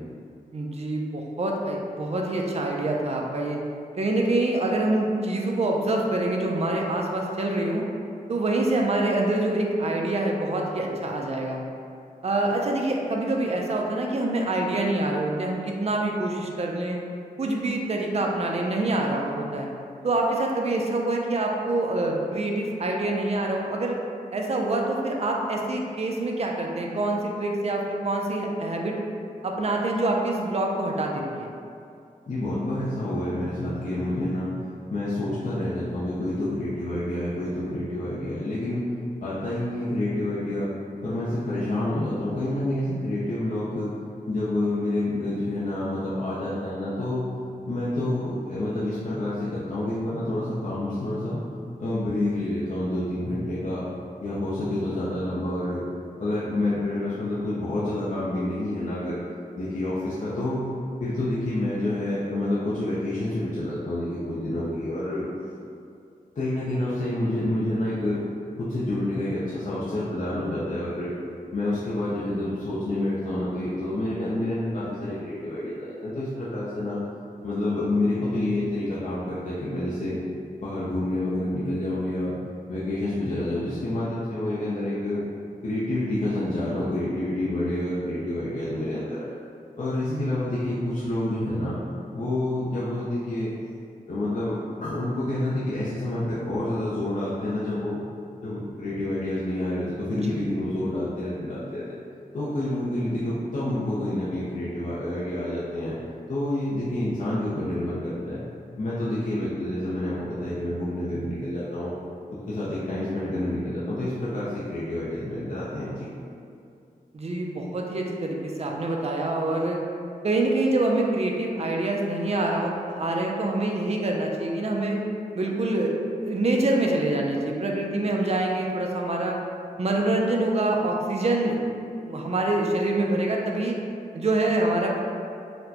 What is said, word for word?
जी, बहुत अ, बहुत ही अच्छा आइडिया था आपका ये। कहीं न कहीं अगर हम चीज़ों को ऑब्ज़र्व करेंगे जो हमारे आस-पास चल रही हों, तो वहीं से हमारे अंदर जो एक आइडिया है बहुत ही अच्छा आ जाएगा। अ, अच्छा देखिए कभी-कभी ऐसा होता है ना कि हमें आइडिया नहीं आ रहे होते हैं, हम कितना भी कोशिश कर लें, कुछ भी तरीका अपना लें, नहीं आ रहा होता है। तो आपके साथ कभी ऐसा हुआ है कि आपको अ, क्रिएटिव आइडिया नहीं आ रहा हो? अगर ऐसा हुआ तो फिर आप ऐसे केस में क्या करते हैं? कौन-सी ट्रिक्स या फिर कौन-सी हैबिट अपनाते हैं जो आपके इस ब्लॉक को हटा देती है? जी, बहुत बार ऐसा हुआ है मेरे साथ कि मुझे ना मैं सोचता रह जाता हूँ कि कोई तो क्रिएटिव आइडिया है, कोई तो क्रिएटिव आइडिया है, लेकिन आता ही नहीं है क्रिएटिव आइडिया और मैं इससे परेशान हो जाता हूँ। कहीं न कहीं ऐसे क्रिएटिव ब्लॉक जब मेरे अ, जो है ना मतलब आ जाता है ना तो मैं तो अ, मतलब इस प्रकार से करता हूँ कि एक बार ना थोड़ा-सा काम से थोड़ा-सा अ, ब्रेक ले लेता हूँ दो तीन घंटे का या हो सके तो ज़्यादा लंबा और अगर मैं मेरे पास मतलब कोई बहुत ज़्यादा काम भी नहीं है ना अगर देखिए ऑफ़िस का तो फिर तो देखिए मैं जो है मतलब कुछ वैकेशंस पे भी चला जाता हूँ देखिए कुछ दिनों के लिए और कहीं न कहीं ना उससे मुझे मुझे ना एक खुद से जुड़ने का एक अच्छा-सा अवसर प्रदान हो जाता है और मैं उसके बाद जो है जब सोचने बैठता हूँ ना कोई तो मेरे मेरे अंदर काफ़ी सारे क्रिएटिव आइडियाज़ आ जाते हैं। तो इस प्रकार से ना मतलब मेरे को तो यही तरीका काम करता है कि मैं जैसे बाहर घूमने वगैरह निकल जाऊँ या वैकेशंस पे चला जाऊँ जिसके माध्यम से मेरे अंदर एक क्रिएटिविटी का संचार हो, क्रिएटिविटी बढ़ेगा, क्रिएटिव आइडियाज़ मेरे अंदर आएँ। और इसके अलावा देखिए कुछ लोग जो है ना, वो जब देखिए मतलब उनको क्या है ना देखिए ऐसे समय पे और ज़्यादा ज़ोर डालते हैं ना जब वो जब उनको क्रिएटिव आइडियाज़ नहीं आ रहे होते तो फिर भी जी। लेकिन वो ज़ोर डालते रहते हैं डालते रहते हैं। तो कई लोगों के लिए देखो तब उनको कहीं न कहीं क्रिएटिव आ आइडिया आ जाते हैं। तो ये देखिए इंसान के ऊपर निर्भर करता है। मैं तो देखिए ब जैसे मैंने आपको बताया कि मैं घूमने-फिरने निकल जाता हूँ, खुद के साथ एक टाइम स्पेंड करने निकल जाता हूँ, तो इस प्रकार से क्रिएटिव आइडियाज़ मेरे अंदर आते हैं। जी। जी, बहुत ही अच्छे तरीके से आपने बताया और कहीं न कहीं जब हमें क्रिएटिव आइडियाज़ नहीं आ रहा आ रहे हैं तो हमें यही करना चाहिए कि ना हमें बिल्कुल नेचर में चले जाना चाहिए। प्रकृति में हम जाएँगे, थोड़ा-सा हमारा मनोरंजन होगा, ऑक्सीजन हमारे शरीर में भरेगा तभी जो है हमारा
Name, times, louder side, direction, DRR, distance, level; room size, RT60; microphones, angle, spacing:
voice 1, 0.5-3.6 4.0-7.8 8.3-11.6 12.2-17.0 17.4-19.7 20.0-24.0 24.3-29.0 29.4-31.5 90.1-90.3 100.2-100.4 117.1-119.8 120.2-125.0 125.3-125.9 126.2-129.4 129.8-131.8 132.1-133.8 134.1-135.0, right 2 dB, 45° right, 0 dB, 0.4 m, -26 dB
voice 2, 32.3-34.5 34.9-38.8 39.2-40.7 41.0-43.9 44.3-47.2 47.6-51.4 51.8-53.9 54.2-55.8 56.2-59.2 59.6-60.6 61.0-65.3 66.4-68.2 68.6-71.1 71.5-77.0 77.4-80.2 80.6-82.4 82.7-85.2 85.6-89.3 89.8-91.8 92.1-93.5 94.1-94.6 94.8-98.0 98.4-102.0 102.3-106.0 106.3-108.4 108.8-111.9 112.5-116.1, left 1 dB, 55° left, -10 dB, 0.5 m, -28 dB
4.1 x 2.1 x 2.8 m, 2.4 s
wide cardioid pair, 90°, 15 cm